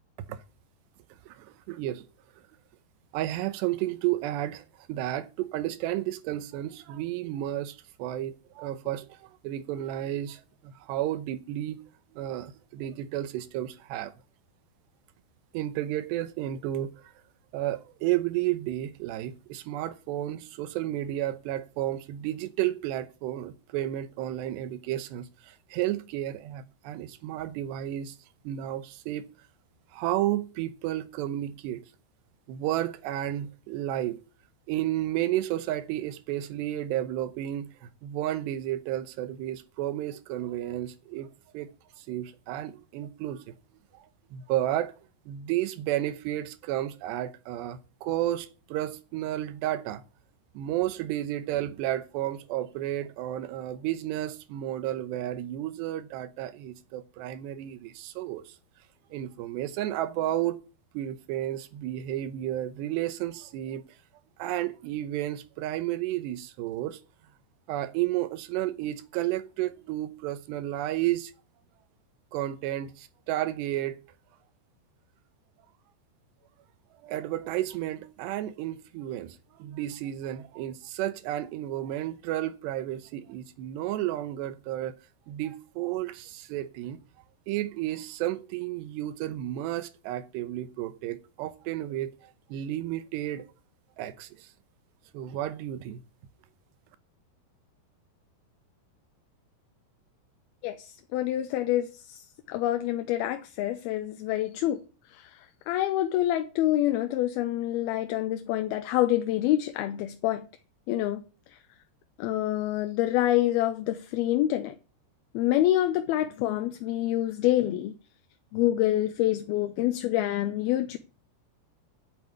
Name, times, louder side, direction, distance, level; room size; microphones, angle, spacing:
voice 1, 1.3-2.0 3.1-11.8 12.2-14.1 15.5-16.9 17.5-28.2 28.4-29.3 29.9-31.8 32.5-34.2 34.7-41.7 42.0-43.5 43.9-44.0 44.3-44.9 45.3-50.0 50.5-58.5 59.1-60.6 60.9-63.8 64.4-67.0 67.7-71.3 72.3-74.0 77.0-85.0 85.3-87.0 87.5-93.5 94.0-94.5 95.1-96.0, right 13 dB, 85° right, 3.0 m, -32 dB
voice 2, 100.6-104.8 105.1-110.5 110.9-111.2 111.5-111.6 112.2-114.8 115.3-118.0 118.5-121.0, left 13 dB, 75° left, 2.5 m, -27 dB
9.6 x 7.1 x 8.4 m
omnidirectional pair, 4.8 m